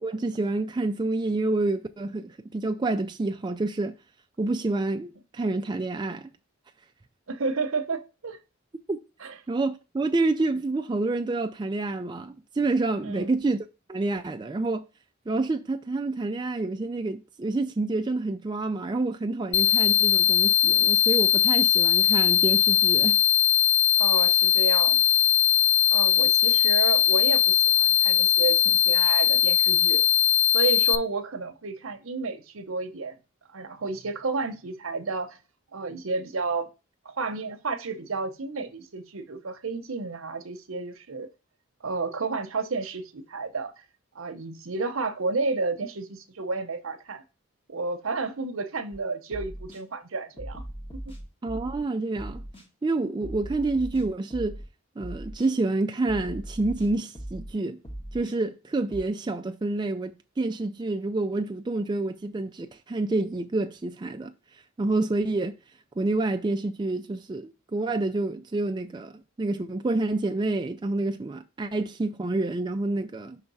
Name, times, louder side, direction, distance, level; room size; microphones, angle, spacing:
voice 1, 0.0-3.9 4.4-6.3 8.9-9.0 9.5-13.6 13.9-14.9 15.3-23.2 51.4-52.4 52.8-54.6 55.0-57.8 58.1-64.3 64.8-65.5 66.0-73.4, right 2 dB, 20° right, 0.4 m, -28 dB
voice 2, 7.3-8.4 9.2-9.3 13.0-13.3 24.0-25.0 25.9-30.0 30.5-33.2 33.5-35.4 35.7-36.7 37.0-41.3 41.8-43.8 44.1-47.2 47.7-50.6 53.4-53.5, right 4 dB, 80° right, 0.8 m, -31 dB
sound 1, 19.5-31.0, left 11 dB, 55° left, 0.4 m, -20 dB
sound 2, 48.9-49.0 49.3-49.8 50.4-51.8 52.2-52.7 53.2-54.7 55.0-55.5 56.1-57.5 57.8-58.4 58.9-59.0, right 1 dB, 25° left, 1.3 m, -39 dB
5.8 x 3.3 x 5.4 m
head